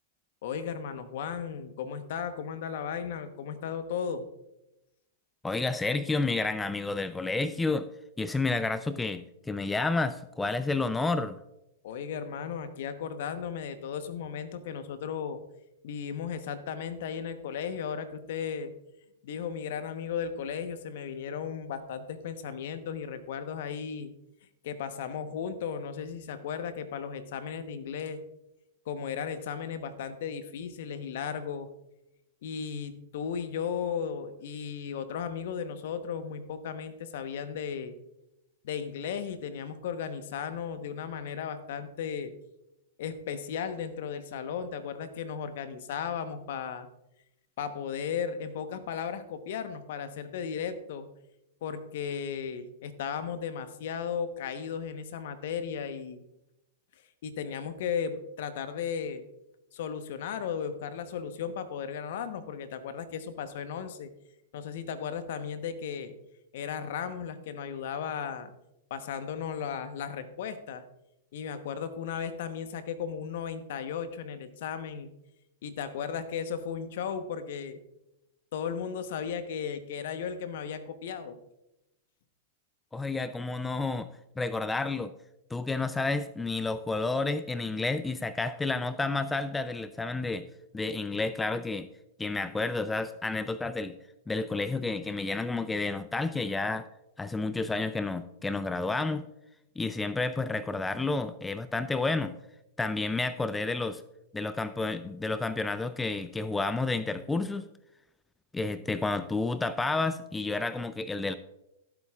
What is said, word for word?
Oiga, hermano Juan, ¿cómo está? ¿Cómo anda la vaina? ¿Cómo ha estado todo? Oiga, Sergio, mi gran amigo del colegio, y ese milagroso que, que me llamas, ¿cuál es el honor? Oiga, hermano, aquí acordándome de todos esos momentos que nosotros vivimos exactamente ahí en el colegio. Ahora que usted dijo mi gran amigo del colegio, se me vinieron bastantes pensamientos y recuerdos ahí que pasamos juntos. No sé si se acuerda que para los exámenes de inglés, como eran exámenes bastante difíciles y largos, y tú y yo y otros amigos de nosotros muy pocamente sabían de de inglés y teníamos que organizarnos de una manera bastante especial dentro del salón. ¿Te acuerdas que nos organizábamos para poder, en pocas palabras, copiarnos, para hacerte directo, porque estábamos demasiado caídos en esa materia y, y teníamos que tratar de solucionar o de buscar la solución para poder ganarnos, porque te acuerdas que eso pasó en once. No sé si te acuerdas también de que era Ramos las que nos ayudaba pasándonos la- las respuestas. Y me acuerdo que una vez también saqué como un noventa y ocho en el examen. Y te acuerdas que eso fue un show porque todo el mundo sabía que, que era yo el que me había copiado. Oiga, ¿cómo no recordarlo? Tú que no sabes ni los colores en inglés y sacaste la nota más alta del examen de, de inglés, claro que, que me acuerdo, esas anécdotas del, del colegio que, que me llenan como que de nostalgia, ya hace muchos años que, no, que nos graduamos y siempre pues recordarlo es bastante bueno. También me acordé de los, de los, campo- de los campeonatos que, que jugamos de intercursos, este, cuando tú tapabas y yo era como que el del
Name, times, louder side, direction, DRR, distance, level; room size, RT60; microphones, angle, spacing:
voice 1, 0.4-4.3 11.8-15.4 15.8-18.7 19.2-24.1 24.6-28.2 28.9-31.8 32.4-37.9 38.6-42.3 43.0-46.9 47.6-51.1 51.6-56.2 57.2-59.2 59.7-64.1 64.5-66.2 66.5-68.5 68.9-70.9 71.3-75.1 75.6-77.8 78.5-81.4, left 7 dB, 65° left, 10 dB, 1.0 m, -35 dB
voice 2, 5.4-7.9 8.2-11.4 82.9-84.1 84.4-85.1 85.5-90.5 90.7-91.9 92.2-94.0 94.3-96.9 97.2-99.3 99.8-102.3 102.8-104.0 104.3-107.7 108.5-111.4, left 3 dB, 10° left, 13 dB, 0.4 m, -30 dB
15.0 x 8.2 x 2.4 m, 0.88 s
hypercardioid pair, 105°, 0 cm